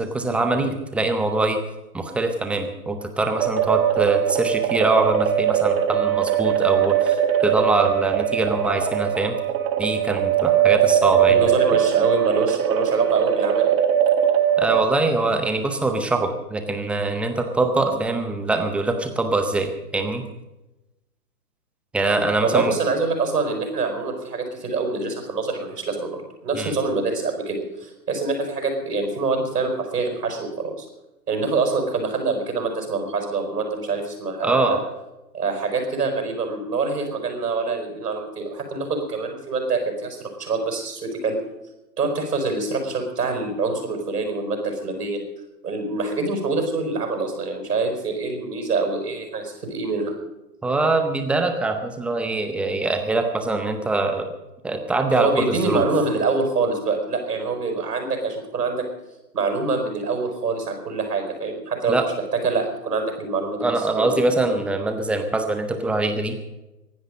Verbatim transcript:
الجزء العملي تلاقي الموضوع إيه مختلف تمامًا، وبتضطر مثلًا تقعد تسيرش كتير أوي عقبال ما تلاقي مثلًا الحل مضبوط أو تطلّع النتيجة اللي هم عايزينها فاهم؟ دي كانت بتبقى الحاجات الصعبة يعني. النظري مش أوي ما لوش ما لوش علاقة أوي بالعملي. آآ والله هو يعني بُص هو بيشرحوا، لكن إن أنت تطبّق فاهم، لأ ما بيقولكش تطبّق إزاي فاهمني؟ يعني أنا أنا والله بُص مثلًا أنا عايز أقول لك أصلًا إن إحنا عمومًا في حاجات كتير أوي بندرسها في النظري ما لهاش لازمة برضه، نفس نظام إمم. المدارس قبل كده، تحس إن إحنا في حاجات يعني في مواد فعلًا حرفيًا حشو وخلاص، يعني بناخد أصلًا كنا خدنا قبل كده مادة اسمها محاسبة ومادة مش عارف اسمها آه. آآ حاجات كده غريبة م ولا هي في مجالنا ولا لينا علاقة بيها، حتى بناخد كمان في مادة كان فيها استراكشرات بس theoretical تقعد تحفظ الstructure بتاع العنصر الفلاني والمادة الفلانية، ال الحاجات دي مش موجودة في سوق العمل أصلًا، يعني مش عارف إيه الميزة أو إيه هنستفاد إيه منها؟ هو بيدّيها لك على أساس اللي هو إيه، ي يأهّلك مثلًا إن أنت تعدّي على هو كل بيدّيني المعلومة من الظروف. الأول خالص بقى، لأ يعني هو بيبقى عندك عشان تكون عندك معلومة من الأول خالص عن كل حاجة فاهم، حتى لو أنت مش لأ. محتاجها لأ تكون عندك المعلومة دي أنا بس. أنا قصدي مثلًا مادة زي المحاسبة اللي أنت بتقول عليها دي،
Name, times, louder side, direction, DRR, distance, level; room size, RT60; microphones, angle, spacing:
voice 1, 0.0-1.6 1.9-7.2 7.4-9.4 9.8-11.5 14.6-20.3 21.9-22.7 26.5-26.7 34.4-34.8 50.6-54.3 54.6-55.9 61.9-62.0 63.6-66.5, right 2 dB, 5° right, 6 dB, 0.6 m, -23 dB
sound 1, 3.4-14.9, right 10 dB, 35° right, 1.8 m, -21 dB
voice 2, 11.3-13.7 22.0-30.9 31.3-34.8 35.3-41.4 42.0-45.2 45.6-50.1 55.1-58.9 59.3-62.0 62.3-64.2, right 4 dB, 75° right, 2 dB, 5.8 m, -25 dB
23.5 x 10.5 x 5.2 m, 0.98 s
hypercardioid pair, 135°, 49 cm